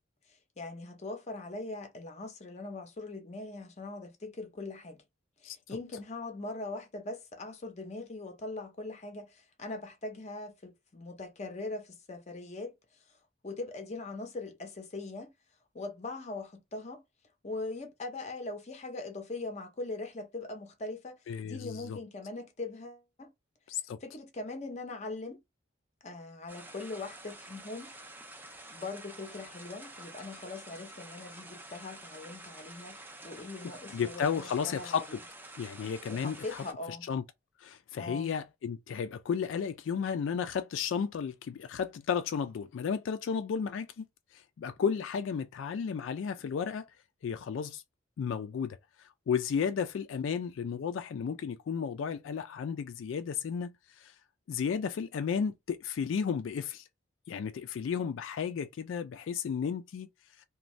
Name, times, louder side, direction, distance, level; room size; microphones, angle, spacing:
voice 1, 0.6-5.0 5.4-12.7 13.4-15.3 15.7-17.0 17.4-23.3 24.0-25.4 26.0-27.9 28.7-35.2 36.1-37.0 38.0-38.3, left 2 dB, 35° left, 0.6 m, -41 dB
voice 2, 21.3-22.0 23.7-24.0 33.9-35.2 35.6-36.6 37.1-37.2 37.6-44.0 44.3-46.8 47.2-47.8 48.2-48.8 49.3-54.1 54.5-56.8 57.3-60.1, left 6 dB, 80° left, 0.3 m, -33 dB
sound 1, 26.5-36.7, right 2 dB, 10° right, 0.4 m, -49 dB
2.5 x 2.2 x 3.1 m
head